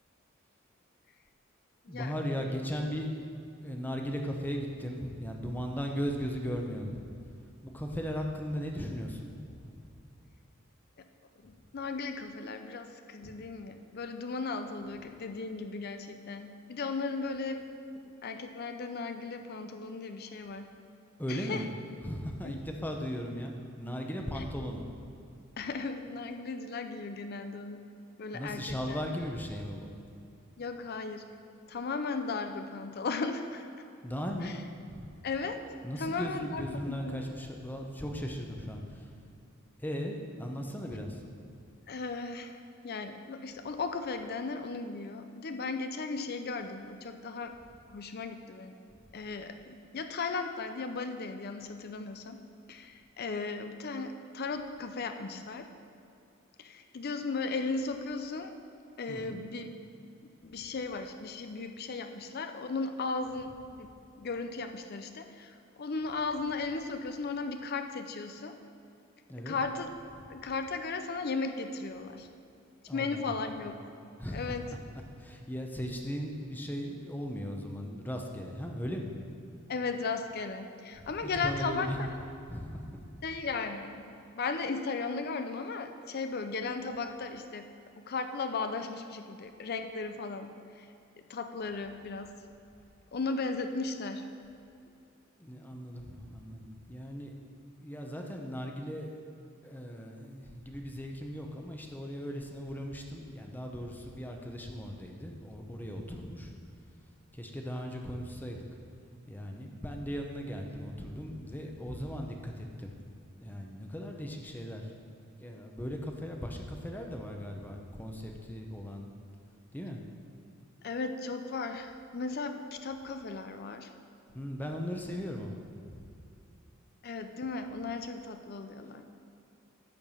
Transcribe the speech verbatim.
Bahar ya geçen bir e, nargile kafeye gittim. Yani dumandan göz gözü görmüyorum. Bu kafeler hakkında ne düşünüyorsun? Ya, nargile kafeler biraz sıkıcı değil mi? Böyle duman altı oluyor dediğin gibi gerçekten. Bir de onların böyle erkeklerde nargile pantolonu diye bir şey var. Öyle mi? İlk defa duyuyorum ya. Nargile pantolonu. Nargileciler giyiyor genelde onu. Böyle Nasıl erkekler. şalvar gibi bir şey mi bu? Yok hayır. Tamamen dar bir pantolon. Dar mı? Evet. Nasıl Tamamen gözüm, dar gözümden pantolon. kaçmış? Vallahi çok şaşırdım şu an. E anlatsana biraz. Eee, yani işte o, o kafeye gidenler onu giyiyor. Bir de ben geçen gün şeyi gördüm. Bu çok daha hoşuma gitti benim. Eee, ya Tayland'daydı ya Bali'deydi yanlış hatırlamıyorsam. Eee, bir tane tarot kafe yapmışlar. Gidiyorsun böyle elini sokuyorsun. Hı hı. Eee, bir bir şey var. Bir şey büyük bir şey yapmışlar. Onun ağzını bir görüntü yapmışlar işte. Onun ağzına elini sokuyorsun. Oradan bir kart seçiyorsun. Evet. Kartı karta göre sana yemek getiriyorlar. Hiç menü Allah falan Allah. yok. Evet. Ya seçtiğin bir şey olmuyor o zaman. Rastgele. Ha öyle mi? Evet rastgele. Ama Hiç gelen bana böyle tabak da şey yani. Ben de Instagram'da gördüm ama şey böyle gelen tabakta işte o kartla bağdaşmış bir şekilde renkleri falan, tatları biraz. Ona benzetmişler. Ne anladım, anladım. Yani ya zaten nargile e, gibi bir zevkim yok ama işte oraya öylesine uğramıştım. Yani daha doğrusu bir arkadaşım oradaydı. O, oraya oturmuş. Keşke daha önce konuşsaydık. Yani ben de yanına geldim, oturdum ve o zaman dikkat ettim. Yani ne kadar değişik şeyler. Ya böyle kafeler, başka kafeler de var galiba konsepti olan, değil mi? Evet çok var. Mesela kitap kafeler var. Hı, ben onları seviyorum ama. Evet değil mi? Onlar çok tatlı oluyorlar.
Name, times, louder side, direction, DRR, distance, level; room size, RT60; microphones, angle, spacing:
voice 1, 1.9-3.1 3.6-7.0 7.6-9.9 13.2-13.3 21.2-24.9 28.3-29.9 34.0-34.5 34.9-35.1 35.8-39.1 39.8-41.2 59.1-59.4 63.4-63.5 69.3-69.6 70.1-70.2 72.9-73.4 74.2-79.1 80.9-82.1 82.5-83.0 95.4-97.3 97.8-99.2 99.6-106.5 107.3-108.7 109.3-113.0 113.4-114.9 115.4-119.1 119.7-120.0 124.3-125.6 125.9-126.1, equal, 10° left, 2 dB, 0.8 m, -37 dB
voice 2, 11.4-17.6 17.9-20.7 21.3-21.6 22.4-22.6 24.3-24.4 25.6-27.8 28.2-29.0 30.6-31.3 31.7-33.7 34.4-34.5 35.2-35.7 36.0-37.2 41.9-42.6 42.8-47.5 47.9-48.8 49.1-52.4 52.7-55.7 56.6-58.6 59.0-59.7 60.4-63.9 64.2-68.6 69.4-69.9 70.3-72.3 72.9-73.9 74.3-74.7 79.7-82.1 83.2-84.0 84.3-87.7 88.1-90.9 91.1-92.3 93.1-94.3 120.8-123.9 127.0-129.0, left 4 dB, 50° left, 7 dB, 0.5 m, -36 dB
10.5 x 4.6 x 7.1 m, 2.6 s
head